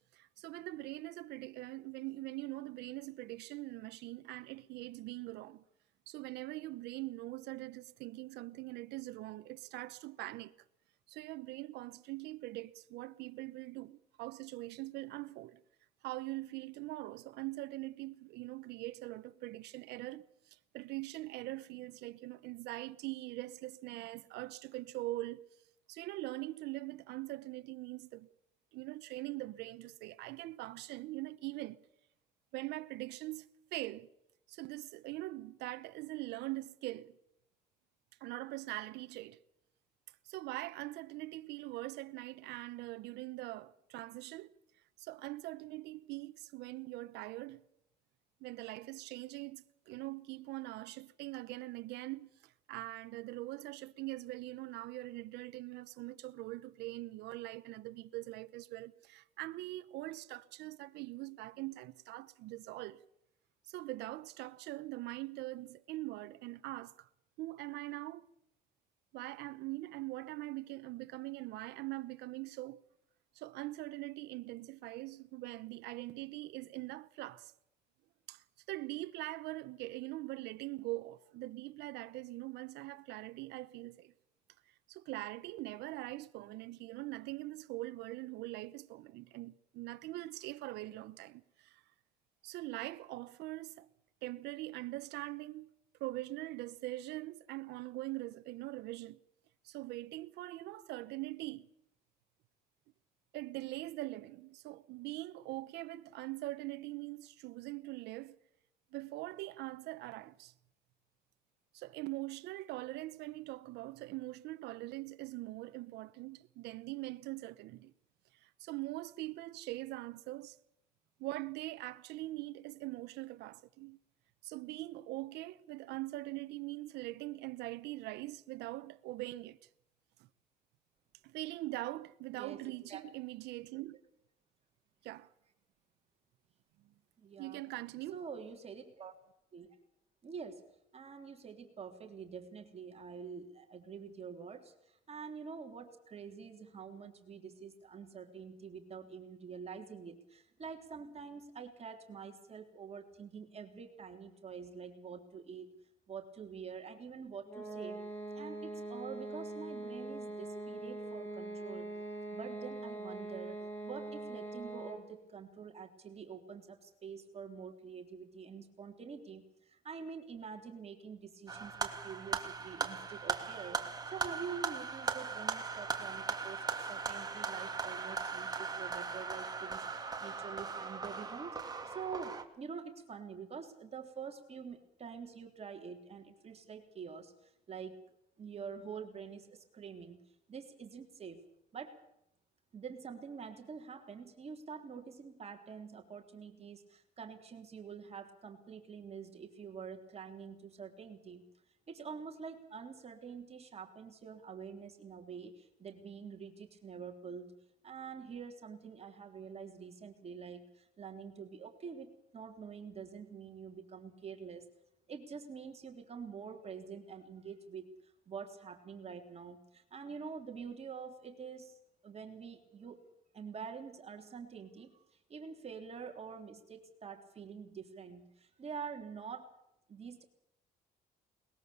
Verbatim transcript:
So when the brain is a predict uh, when when you know the brain is a prediction machine and it hates being wrong. So whenever your brain knows that it is thinking something and it is wrong, it starts to panic. So your brain constantly predicts what people will do, how situations will unfold, how you'll feel tomorrow. So uncertainty, you know, creates a lot of prediction error. Prediction error feels like, you know, anxiety, restlessness, urge to control. So, you know, learning to live with uncertainty means the, you know, training the brain to say, I can function, you know, even when my predictions fail. So this, you know, that is a learned skill, not a personality trait. So why uncertainty feel worse at night and uh, during the transition? So uncertainty peaks when you're tired, when the life is changing. It's, you know, keep on uh, shifting again and again, and uh, the roles are shifting as well. You know, now you're an adult and you have so much of role to play in your life and other people's life as well, and the old structures that we used back in time starts to dissolve. So without structure the mind turns inward and asks, who am I now? Why am, you know, and what am I beca- becoming, and why am I becoming so? So uncertainty intensifies when the identity is in the flux. So the deep lie we're ge- you know we're letting go of the deep lie, that is, you know, once I have clarity I'll feel safe. So clarity never arrives permanently. You know, nothing in this whole world and whole life is permanent, and nothing will stay for a very long time. So life offers temporary understanding, provisional decisions, and ongoing res- you know revision. So waiting for, you know, certainty, it delays the living. So, being okay with uncertainty means choosing to live before the answer arrives. So, emotional tolerance, when we talk about, so emotional tolerance is more important than the mental certainty. So, most people chase answers. What they actually need is emotional capacity. So, being okay with uncertainty means letting anxiety rise without obeying it, feeling doubt without Yes, reaching exactly. immediately. Yeah. You Yeah. can continue. So you said it perfectly. Yes, and you said it perfectly. Definitely, I'll agree with your words. And you know what's crazy is how much we resist uncertainty without even realizing it. Like sometimes I catch myself overthinking every tiny choice, like what to eat, what to wear, and even what to say. And it's all because my brain is desperate for control. But then I wonder, what if letting go of that control actually opens up space for more creativity and spontaneity? I mean, imagine making decisions with curiosity instead of fear. So, have you ever noticed that when you stop trying to force certainty, life almost seems to flow better, like things naturally find their rhythms? So, you know, it's funny because the first few mi- times you try it and it feels like chaos, like your whole brain is screaming, this isn't safe. But then something magical happens. You start noticing patterns, opportunities, connections you will have completely missed if you were clinging to certainty. It's almost like uncertainty sharpens your awareness in a way that being rigid never could. And here's something I have realized recently, like learning to be okay with not knowing doesn't mean you become careless. It just means you become more present and engaged with what's happening right now. And you know the beauty of it is when we you embrace uncertainty, even failure or mistakes start feeling different. They are not these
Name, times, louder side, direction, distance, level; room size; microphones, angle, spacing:
voice 1, 0.1-5.6 6.1-10.5 11.1-15.6 16.0-25.4 25.9-28.3 28.7-31.8 32.5-34.1 34.5-37.2 38.2-39.4 40.2-44.5 45.0-47.6 48.4-63.0 63.7-67.1 67.4-68.3 69.1-72.8 73.3-77.5 78.3-84.1 84.9-91.8 92.4-93.9 94.2-95.7 96.0-99.2 99.6-101.7 103.3-108.4 108.9-110.5 111.7-117.9 118.4-120.6 121.2-124.0 124.4-129.6 131.2-134.0 135.0-135.3 136.8-136.9 137.4-138.2, right 19 dB, 85° right, 0.9 m, -42 dB
voice 2, 137.2-137.6 138.1-139.1 139.5-139.7 140.2-140.6 140.9-155.7 156.1-158.0 158.3-161.9 162.3-163.6 163.8-188.0 188.4-190.2 190.5-191.4 191.7-192.0 192.7-201.5 201.9-207.6 207.8-214.7 215.1-221.8 222.0-223.0 223.3-229.5 229.9-230.2, right 6 dB, 40° right, 3.4 m, -47 dB
sound 1, 157.5-165.2, right 2 dB, 10° left, 6.3 m, -43 dB
sound 2, 171.5-182.4, right 5 dB, 25° right, 2.9 m, -39 dB
22.0 x 21.0 x 7.0 m
cardioid pair, 110°, 17 cm